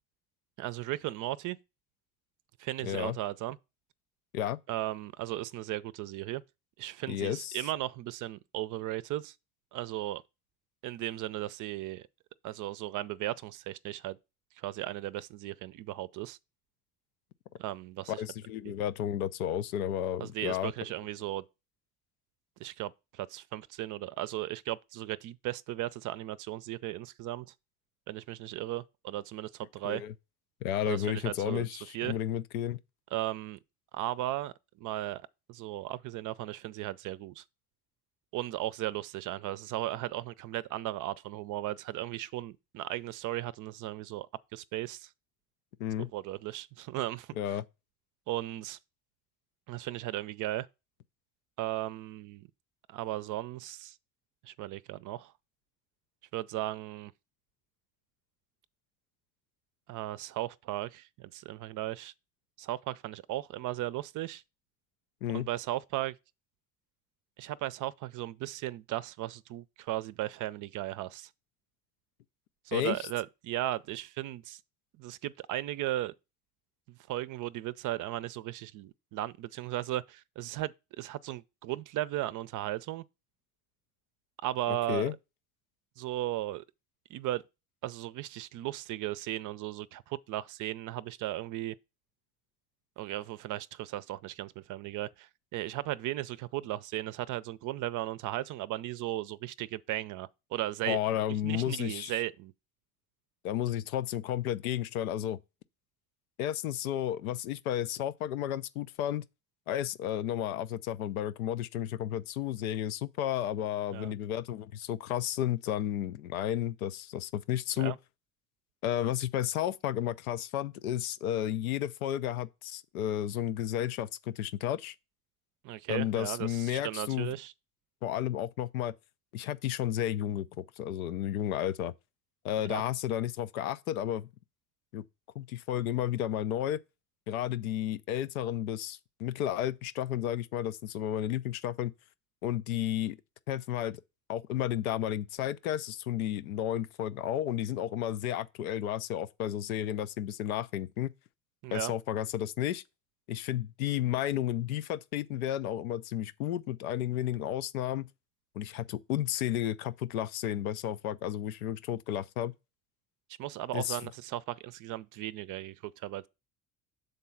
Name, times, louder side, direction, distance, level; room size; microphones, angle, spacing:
voice 1, 0.6-1.6 2.6-3.6 4.7-6.4 6.8-9.3 9.7-10.2 10.8-12.1 12.4-14.2 14.6-16.4 17.6-18.2 18.6-18.7 20.2-21.4 22.6-27.5 28.1-30.0 30.9-31.7 31.9-32.2 33.1-33.6 33.9-37.4 38.3-44.3 44.5-45.1 46.1-47.6 48.3-48.8 49.7-50.7 51.6-52.5 52.9-54.0 54.4-55.3 56.3-57.1 59.9-62.1 62.6-64.4 65.3-66.2 67.4-71.3 72.7-74.6 75.0-76.1 76.9-83.0 84.4-85.1 86.0-86.6 87.1-87.4 87.8-91.8 93.0-101.2 101.4-102.5 113.9-114.1 117.8-118.0 125.6-127.5 132.7-132.8 151.6-151.9 163.4-166.3, right 15 dB, 50° right, 0.5 m, -36 dB
voice 2, 2.8-3.2 4.3-4.6 7.1-7.6 18.2-20.7 29.8-30.1 30.6-32.8 45.8-46.1 47.4-47.6 65.2-65.5 72.7-73.1 84.7-85.1 100.9-102.1 103.4-105.4 106.4-109.2 109.7-117.9 118.8-124.9 125.9-127.4 128.0-128.9 129.3-131.9 132.4-134.3 134.9-135.0 135.4-136.8 137.3-141.9 142.4-143.2 143.5-144.0 144.3-151.1 151.7-152.8 153.3-158.1 158.6-162.5 163.7-164.0, left 11 dB, 85° left, 0.5 m, -32 dB
6.7 x 3.8 x 5.7 m
hypercardioid pair, 65°, 42 cm